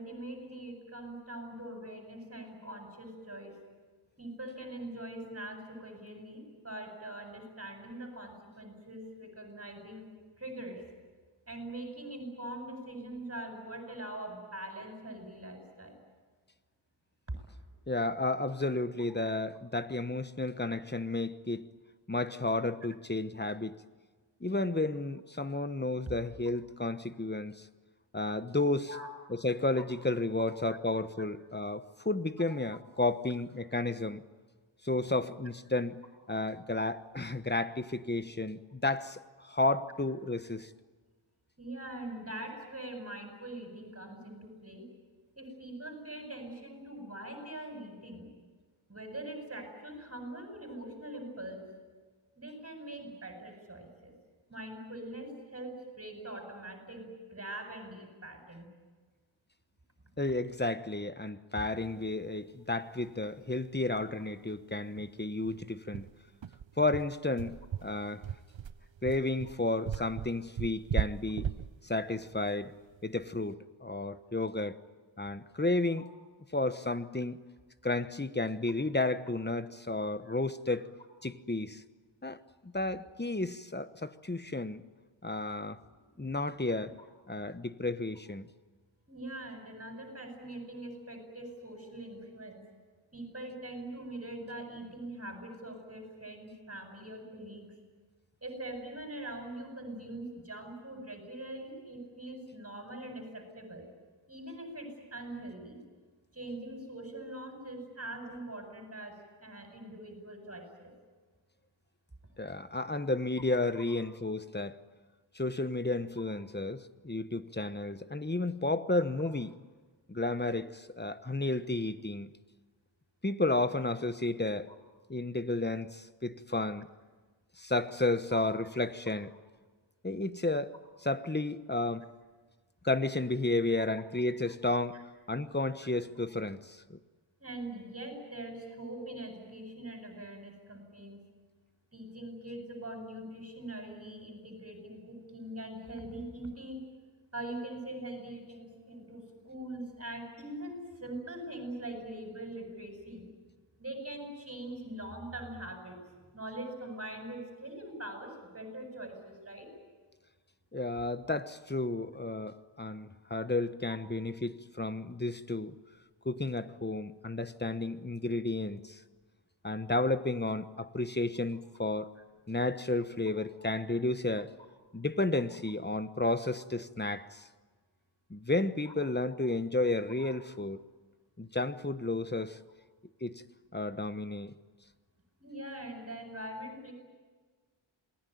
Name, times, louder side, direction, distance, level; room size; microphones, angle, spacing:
voice 1, 0.0-3.6 4.2-10.8 11.5-16.0 28.9-29.1 30.7-30.8 41.6-44.8 45.3-48.3 48.9-51.6 52.4-54.1 54.5-58.7 61.7-62.0 69.5-69.6 69.9-70.1 76.0-76.1 80.7-80.8 89.1-92.6 93.1-97.7 98.4-103.9 104.3-105.8 106.3-110.9 113.8-114.0 118.9-119.0 128.3-128.4 133.8-133.9 134.5-134.6 134.9-135.0 136.1-136.2 137.4-141.2 141.9-146.8 147.3-153.2 153.8-156.0 156.3-159.7 163.9-164.0 178.8-178.9 180.2-180.3 185.4-186.9, right 1 dB, 30° right, 7.8 m, -43 dB
voice 2, 17.9-21.7 22.1-23.7 24.4-27.7 28.1-28.9 29.3-34.2 34.8-36.0 36.3-40.7 60.2-66.1 66.8-67.6 67.8-68.2 69.0-71.5 71.8-72.7 73.0-74.8 75.2-76.1 76.5-77.4 77.8-80.9 81.2-81.8 82.2-82.4 82.6-84.8 85.2-85.8 86.2-86.9 87.3-88.5 112.4-114.8 115.3-119.6 120.1-122.3 123.2-124.7 125.1-126.9 127.6-129.3 130.0-130.7 131.0-132.1 132.8-137.0 160.7-165.7 166.2-169.0 169.6-172.1 172.5-174.5 174.9-177.5 178.3-180.8 181.4-182.6 183.2-183.4 183.7-184.5, left 2 dB, 20° left, 1.2 m, -32 dB
sound 1, 63.1-63.2 63.5-63.6 63.9-64.0 64.4-64.5 65.0-73.4, right 8 dB, 65° right, 0.8 m, -37 dB
27.5 x 20.5 x 9.4 m
wide cardioid pair, 55°, 48 cm